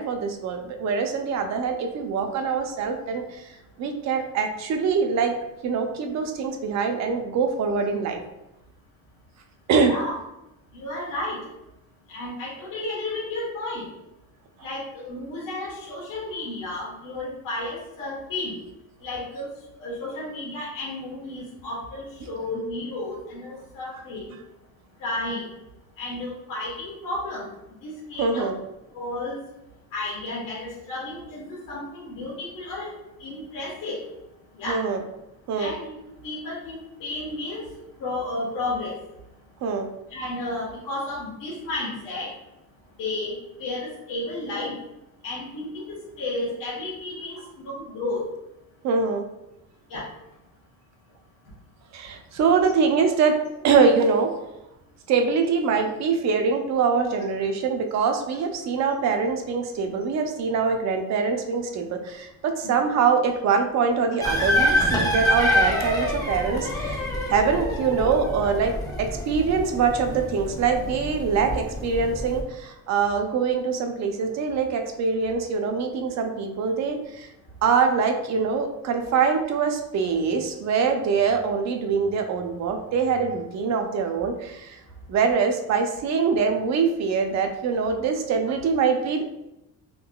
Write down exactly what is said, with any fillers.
for this world. Whereas on the other hand, if we work on ourselves, then we can actually, like, you know, keep those things behind and go forward in life. Yeah, you are right. And I totally agree with your point. Like news and uh, social media glorifies surfing. Like uh, s- uh, social media and movies often show heroes and uh, suffering, crying, and uh, fighting problems. This create a false idea that uh, struggling is uh, something beautiful or impressive. Yeah, Hmm. Hmm. and people think pain means pro- uh, progress, Hmm. and uh, because of this mindset they fear a stable life and thinking sta- stability means no growth. Hmm. Yeah. So the thing is that you know, stability might be fearing to our generation because we have seen our parents being stable, we have seen our grandparents being stable, but somehow at one point or the other we see that our grandparents or parents haven't, you know, uh, like experienced much of the things. Like they lack experiencing uh, going to some places, they lack experience, you know, meeting some people. They are, like, you know, confined to a space where they're only doing their own work. They had a routine of their own, whereas by seeing them we fear that, you know, this stability might be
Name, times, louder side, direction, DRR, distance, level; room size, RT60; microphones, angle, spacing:
voice 1, 0.0-3.5 3.8-5.3 5.6-8.2 9.7-10.0 28.2-28.6 34.7-35.0 35.5-35.7 39.6-39.9 48.8-49.3 51.9-53.3 53.6-54.3 55.1-77.3 77.6-84.8 85.1-89.2, right 5 dB, 55° right, 5 dB, 0.5 m, -24 dB
voice 2, 9.8-10.2 10.7-11.4 12.1-13.8 14.6-18.5 19.0-19.5 19.8-24.2 25.0-25.5 26.0-27.5 27.8-28.5 28.9-29.4 29.9-32.9 33.2-34.0 34.6-34.8 35.6-35.9 36.2-37.6 38.0-39.0 40.1-42.3 43.0-44.7 45.2-48.2 49.9-50.0 62.6-62.8, left 2 dB, 75° left, -6 dB, 1.2 m, -32 dB
sound 1, 64.2-72.4, equal, 10° left, 0.5 m, -26 dB
3.7 x 2.6 x 2.2 m, 0.90 s
cardioid pair, 150°, 33 cm